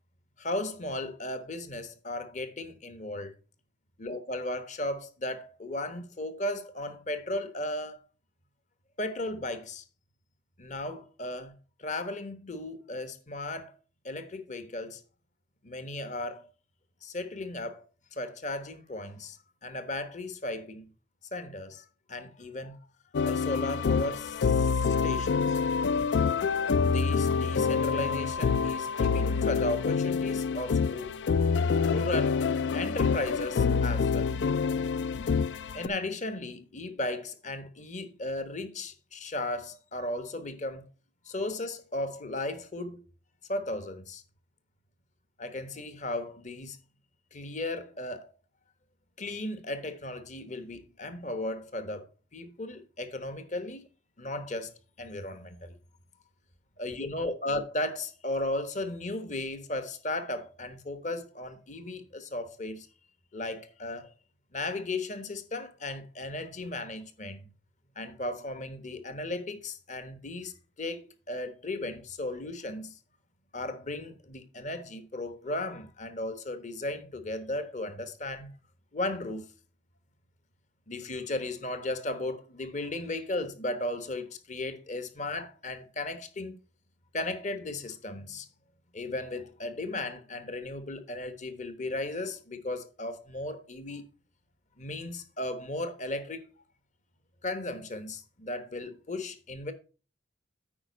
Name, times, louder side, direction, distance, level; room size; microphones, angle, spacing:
voice 1, 0.4-3.3 4.0-8.0 9.0-9.8 10.6-11.5 11.8-13.7 14.0-15.0 15.6-16.5 17.0-17.8 18.1-20.9 21.3-22.8 23.2-25.6 26.9-31.2 31.8-32.4 32.7-34.4 35.7-40.9 41.3-43.0 43.5-44.2 45.4-46.8 47.3-48.3 49.2-53.8 54.2-55.8 56.8-62.9 63.3-64.1 64.5-67.5 68.0-73.0 73.5-78.5 78.9-79.5 80.9-86.5 87.1-88.5 88.9-94.1 94.8-96.4 97.4-99.7, left 2 dB, 40° left, 1.1 m, -36 dB
sound 1, 23.1-35.9, left 5 dB, 70° left, 0.4 m, -27 dB
8.8 x 5.0 x 5.1 m
head